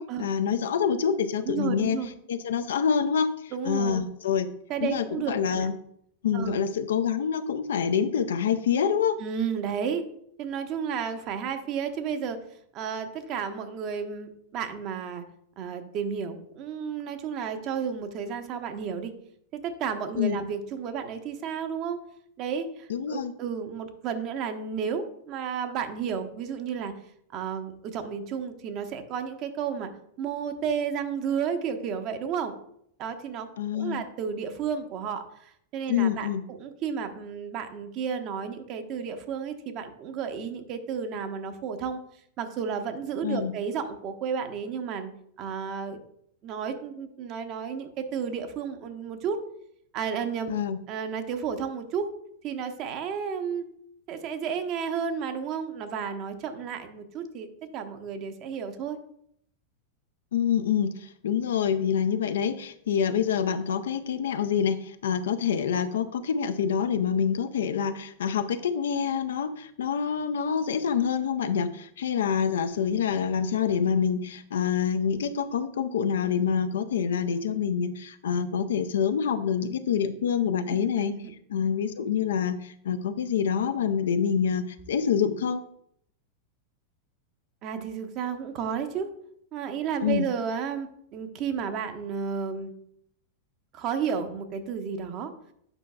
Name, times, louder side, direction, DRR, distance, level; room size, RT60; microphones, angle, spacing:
voice 1, 0.2-2.0 2.3-4.5 4.8-5.7 6.2-9.2 20.2-20.4 22.9-23.3 33.6-34.0 35.9-36.4 43.2-43.5 50.5-50.8 60.3-81.1 81.5-85.6 90.0-90.3, left 7 dB, 65° left, 11 dB, 0.5 m, -26 dB
voice 2, 1.4-2.1 3.5-4.0 4.7-5.7 6.3-6.6 9.2-10.0 10.4-12.4 12.7-15.2 15.6-19.1 19.5-22.0 22.4-27.0 27.3-29.9 30.2-32.5 33.0-33.5 33.7-42.0 42.4-45.1 45.4-46.0 46.4-49.4 49.9-50.6 50.9-52.1 52.4-53.6 54.1-57.5 57.7-59.0 80.7-80.8 81.2-81.3 87.6-89.1 89.5-92.7 93.7-95.3, right 7 dB, 40° right, 7 dB, 0.8 m, -32 dB
8.8 x 5.4 x 2.3 m, 0.70 s
figure-of-eight pair, 90°, 0 cm